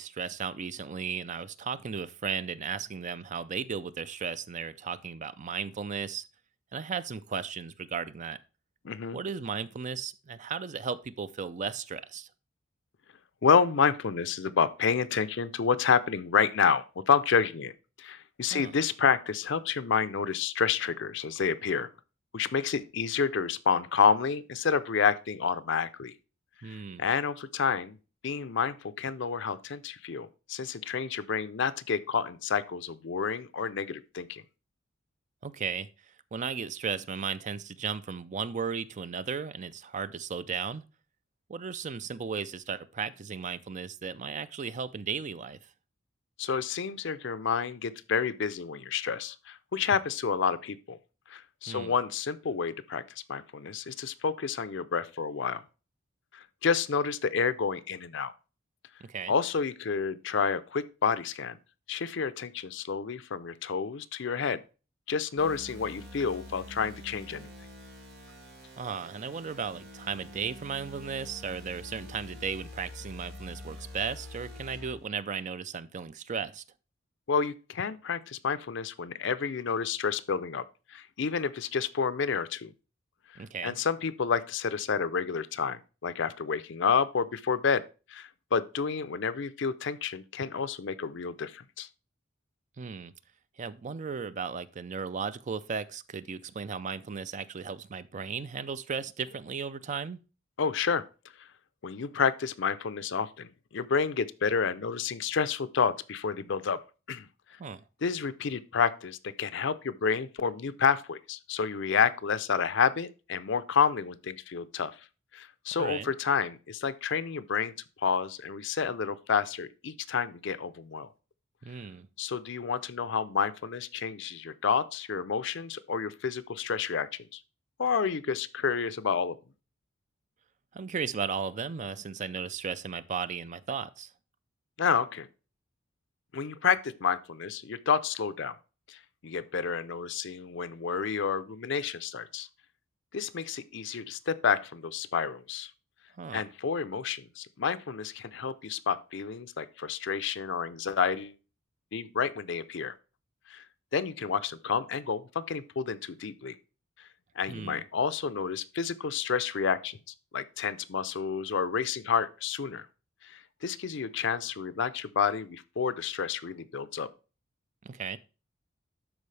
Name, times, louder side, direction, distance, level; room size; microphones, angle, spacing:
voice 1, 0.0-6.2 6.7-8.4 9.1-12.3 18.5-18.7 26.6-27.0 35.4-35.9 36.3-40.8 41.5-45.6 51.7-51.9 59.0-59.3 68.8-76.6 83.4-83.8 92.8-93.1 93.6-100.2 107.6-107.8 115.8-116.1 121.6-122.1 130.7-134.1 146.2-146.4 157.5-157.8 167.8-168.2, right 6 dB, 40° right, 0.4 m, -35 dB
voice 2, 8.8-9.2 13.4-17.7 18.0-21.9 22.3-26.1 26.6-28.0 28.2-34.4 46.4-51.0 51.3-53.0 53.3-55.6 56.3-58.3 59.3-61.5 61.9-64.6 65.1-67.5 77.3-80.6 80.9-82.7 83.6-87.8 88.1-91.9 100.6-101.0 101.8-106.8 107.1-107.3 108.0-115.0 115.3-117.7 118.0-121.1 122.2-127.4 127.8-129.4 134.8-135.3 136.3-138.5 138.9-139.0 139.2-142.5 143.1-145.7 146.3-151.3 151.9-152.9 153.5-153.6 153.9-156.5 157.4-160.0 160.3-162.9 163.2-167.1, left 6 dB, 65° left, 0.5 m, -29 dB
sound 1, 65.4-75.1, left 1 dB, 90° right, 2.8 m, -46 dB
12.0 x 4.5 x 3.3 m
head